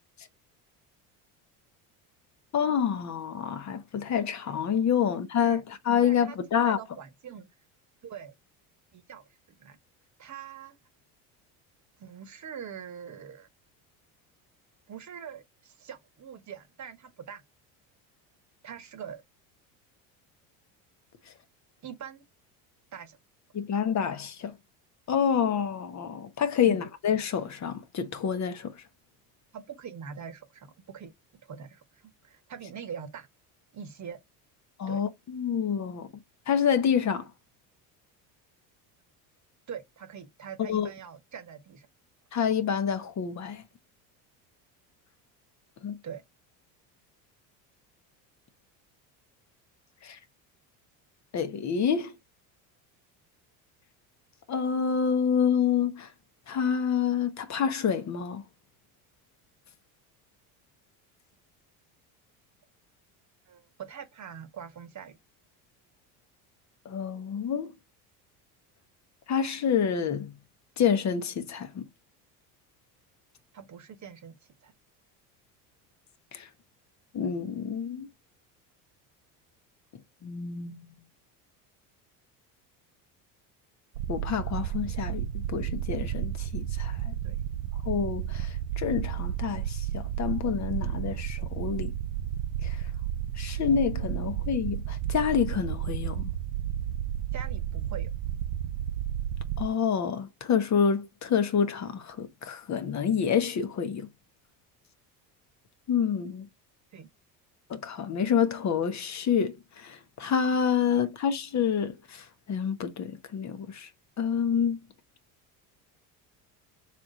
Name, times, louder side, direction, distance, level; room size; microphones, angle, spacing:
voice 1, 2.5-6.8 23.5-24.5 25.1-28.7 34.8-36.1 36.5-37.3 40.6-40.9 42.3-43.6 45.8-45.9 50.0-50.2 51.3-52.1 54.5-56.1 56.5-58.4 66.8-67.7 69.3-70.3 70.8-71.9 76.3-76.5 77.1-78.1 80.2-80.8 84.1-87.1 87.9-91.9 92.6-92.8 93.4-96.3 99.6-104.1 105.9-106.5 107.7-113.9 114.2-114.8, left 7 dB, 40° left, 0.9 m, -28 dB
voice 2, 6.0-6.4 6.6-7.5 8.0-8.3 8.9-9.8 10.2-10.8 12.0-13.5 14.9-17.4 18.6-19.2 21.8-22.2 22.9-23.2 26.6-26.8 29.5-31.1 31.5-33.3 33.7-34.2 34.9-35.0 39.7-41.9 46.0-46.2 63.5-65.1 73.5-74.4 74.6-74.7 87.2-87.4 97.3-98.1 106.9-107.1 110.9-111.0, right 7 dB, 40° right, 1.1 m, -43 dB
sound 1, 83.9-99.7, right 11 dB, 75° right, 0.5 m, -32 dB
4.2 x 3.0 x 3.7 m
supercardioid pair, 90°, 45 cm